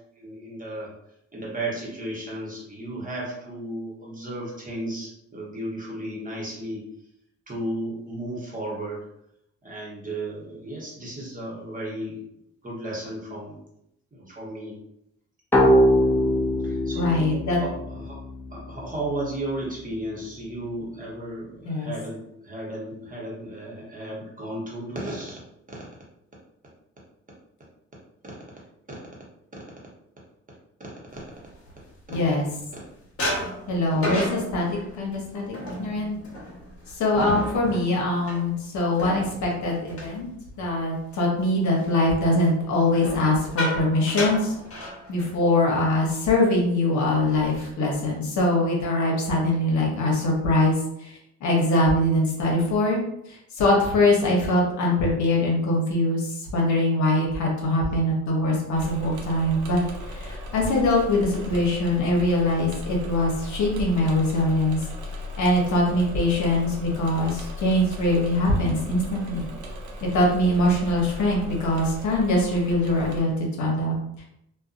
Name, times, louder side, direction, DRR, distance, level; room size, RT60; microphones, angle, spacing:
voice 1, 0.2-0.9 1.3-6.8 7.5-9.0 9.6-12.2 12.6-13.6 14.1-14.7 16.6-18.2 18.5-25.4 25.7-25.8, right 1 dB, 25° right, -4 dB, 1.0 m, -34 dB
sound 1, 15.5-19.0, equal, 10° left, 0.5 m, -22 dB
voice 2, 16.9-17.6 21.6-21.9 32.1-32.5 33.7-34.7 34.9-36.2 37.0-40.3 40.6-44.5 45.1-53.0 53.3-64.8 65.4-69.5 70.0-74.2, left 1 dB, 70° left, -2 dB, 0.9 m, -23 dB
sound 2, 31.3-32.7 33.2-41.0 41.4-41.7 42.9-45.5 45.8-46.0 46.3-46.6 47.0-47.7, left 1 dB, 50° left, 1.0 m, -33 dB
Engine / Mechanisms, 58.7-73.2, left 2 dB, 75° right, 0.7 m, -37 dB
2.6 x 2.2 x 2.4 m, 0.78 s
cardioid pair, 90°, 30 cm